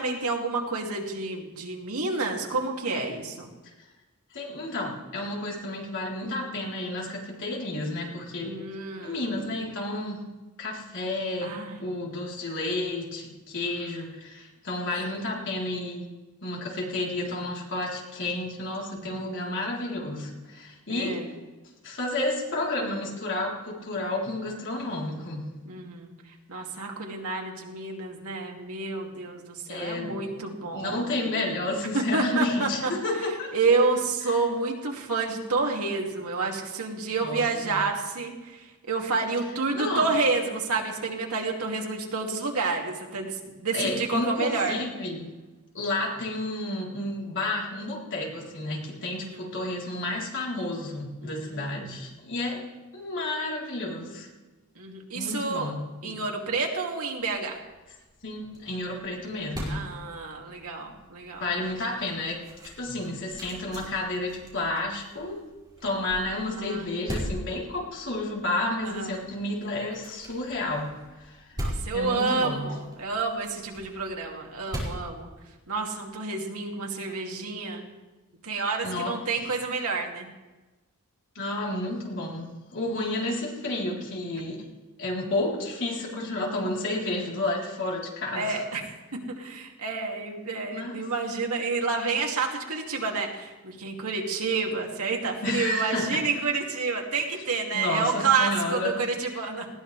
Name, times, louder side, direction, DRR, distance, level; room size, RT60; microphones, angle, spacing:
voice 1, 0.0-3.5 8.4-9.2 11.4-11.8 19.0-19.3 20.9-21.3 25.6-26.1 26.5-31.2 31.9-32.9 33.5-44.8 49.2-49.5 51.2-51.9 54.8-55.7 56.0-57.6 59.6-61.4 66.6-66.9 68.8-69.2 71.6-75.3 75.7-77.9 78.4-80.3 88.3-88.8 89.1-99.7, right 4 dB, 90° right, 0 dB, 2.5 m, -29 dB
voice 2, 4.3-8.6 9.0-10.3 10.6-11.5 11.8-16.1 16.4-21.2 21.8-25.5 29.7-30.2 30.7-33.5 34.3-34.4 37.2-37.8 39.7-40.1 43.7-45.4 45.7-52.6 52.9-54.3 55.1-56.2 58.2-59.8 61.4-62.4 62.8-65.4 65.8-71.4 71.9-72.7 78.8-79.2 81.4-84.6 85.0-88.6 90.7-91.0 95.4-96.2 97.7-99.0, left 2 dB, 60° left, -3 dB, 3.9 m, -31 dB
sound 1, 57.3-76.0, equal, 20° right, 5.7 m, -41 dB
20.0 x 17.0 x 3.4 m, 1.2 s
head